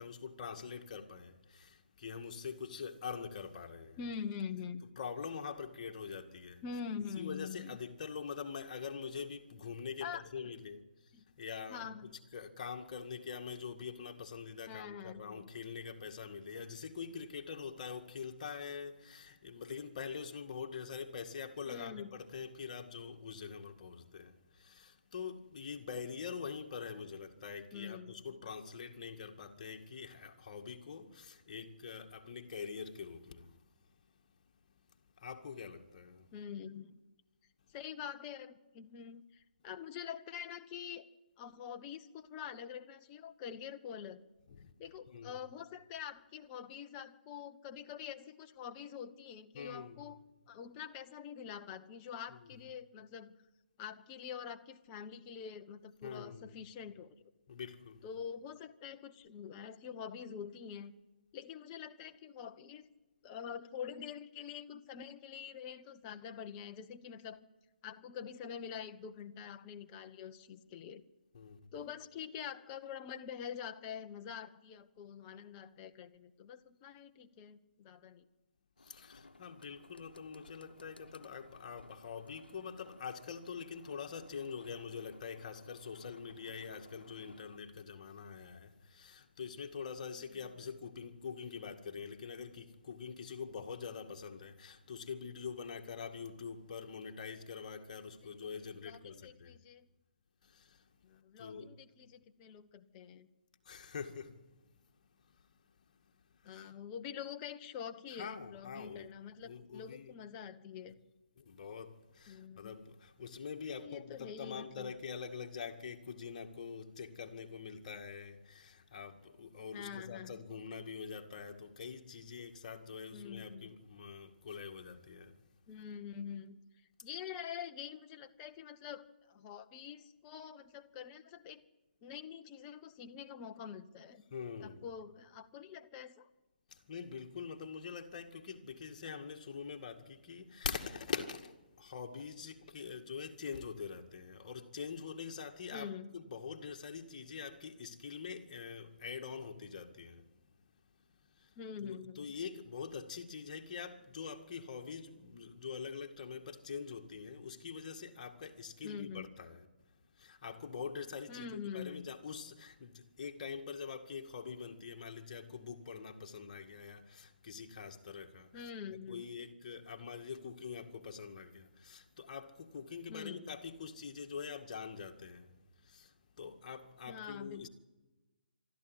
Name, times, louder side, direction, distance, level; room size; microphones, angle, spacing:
voice 1, 0.0-4.0 5.0-6.6 7.2-34.4 34.7-34.8 35.2-36.3 44.5-44.7 45.1-45.4 49.5-50.1 52.3-52.5 56.0-56.5 57.5-58.1 71.3-71.6 78.8-99.6 100.4-101.0 101.4-101.7 103.7-104.9 105.1-106.7 108.1-109.1 109.4-110.1 111.4-125.6 134.3-134.9 136.7-150.8 151.2-151.6 151.8-168.7 169.1-177.7, left 6 dB, 45° left, 2.2 m, -44 dB
voice 2, 4.0-4.8 6.6-7.8 10.0-10.2 11.1-11.2 11.7-12.1 14.7-15.5 21.7-22.2 27.7-28.4 36.3-37.0 37.7-41.1 41.4-44.2 44.8-50.2 50.5-53.3 53.8-57.2 58.0-60.9 61.3-62.9 63.2-67.4 67.8-71.0 71.7-78.3 98.8-99.9 101.0-103.3 106.4-111.0 112.3-112.8 113.6-114.9 119.7-120.4 123.1-123.7 125.7-126.6 127.0-131.6 132.0-134.2 134.6-136.3 145.7-146.1 151.6-152.3 158.8-159.2 161.3-162.1 168.5-169.2 173.1-173.5 177.1-177.7, left 7 dB, 25° left, 1.2 m, -45 dB
sound 1, 78.8-87.6, left 2 dB, 80° left, 1.2 m, -59 dB
25.5 x 13.5 x 9.7 m
figure-of-eight pair, 140°, 5 cm